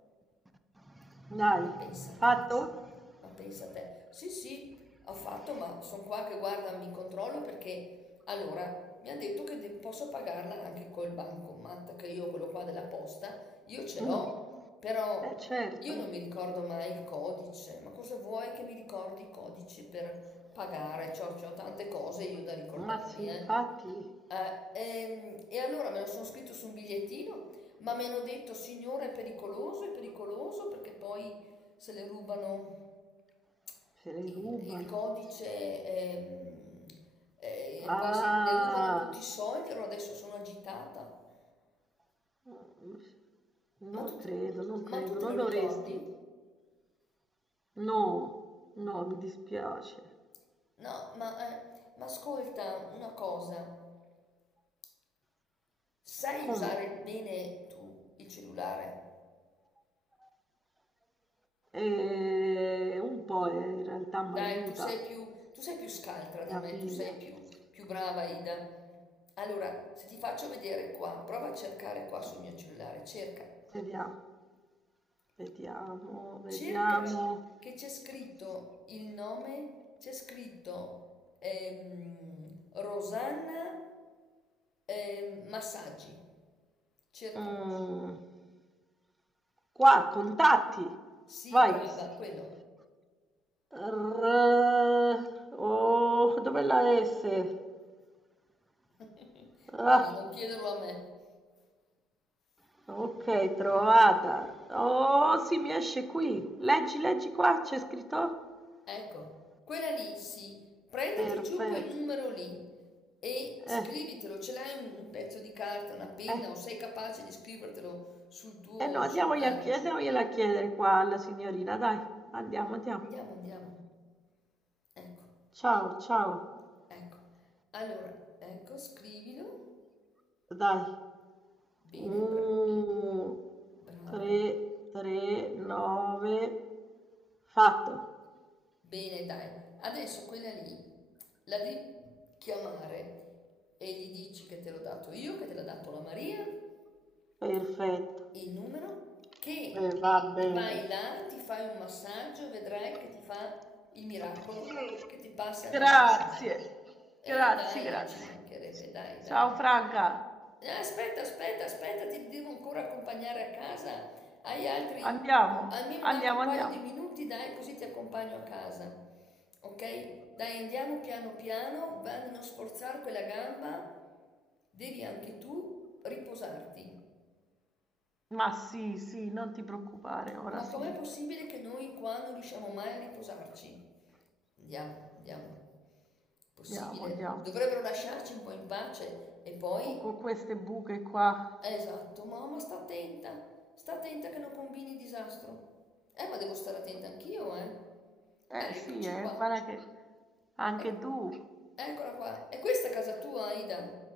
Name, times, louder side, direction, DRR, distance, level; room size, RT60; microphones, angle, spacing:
voice 1, 1.3-2.7 14.0-14.2 15.2-16.0 22.8-24.0 34.1-34.9 37.9-39.1 42.5-43.0 43.8-46.0 47.8-48.3 48.8-49.9 56.5-56.7 61.7-64.9 66.5-67.1 73.7-74.1 75.4-77.4 87.4-88.2 89.8-90.9 91.5-91.8 93.7-95.3 95.5-97.5 99.7-100.0 102.9-108.3 111.2-111.8 113.7-113.9 116.3-116.4 118.8-122.0 122.3-123.0 125.6-126.4 130.5-130.9 131.9-133.4 134.1-134.6 134.9-136.5 137.6-138.0 147.4-148.0 149.7-150.7 154.7-155.0 155.7-156.7 157.3-158.0 159.3-160.2 165.0-165.7 166.0-166.7 178.3-180.9 186.7-187.4 190.0-191.4 198.5-199.8 200.6-201.3, right 1 dB, 10° right, 9 dB, 0.4 m, -29 dB
voice 2, 1.8-2.4 3.2-4.7 5.1-7.9 8.3-14.3 14.8-15.3 15.8-20.2 20.5-23.5 24.3-27.5 27.8-31.5 31.8-32.8 34.3-37.0 37.4-41.1 43.9-44.3 44.8-46.1 50.8-53.7 56.1-59.0 64.3-67.5 67.7-69.0 69.4-73.5 76.5-77.1 77.6-79.7 80.0-81.0 81.4-83.8 84.9-86.2 87.1-87.6 91.3-92.5 99.0-101.0 108.9-109.3 109.7-110.6 110.9-112.6 113.2-119.7 123.0-123.8 125.0-125.1 126.9-127.2 127.7-128.1 128.4-129.6 131.8-132.4 133.8-134.4 138.8-140.8 141.5-141.8 142.4-143.1 143.8-146.6 148.3-149.0 149.4-149.8 150.4-153.6 153.9-154.7 155.1-155.9 156.3-156.4 157.2-159.5 160.6-165.2 165.7-169.0 169.6-173.9 174.7-175.7 176.0-176.9 180.5-183.8 184.6-185.5 186.6-189.2 189.5-190.0 191.6-193.4 193.9-195.6 196.1-197.8 198.6-199.4 200.8-200.9 201.8-203.9, left 3 dB, 50° left, 4 dB, 0.7 m, -40 dB
4.5 x 3.6 x 3.1 m, 1.4 s
hypercardioid pair, 60°, 0 cm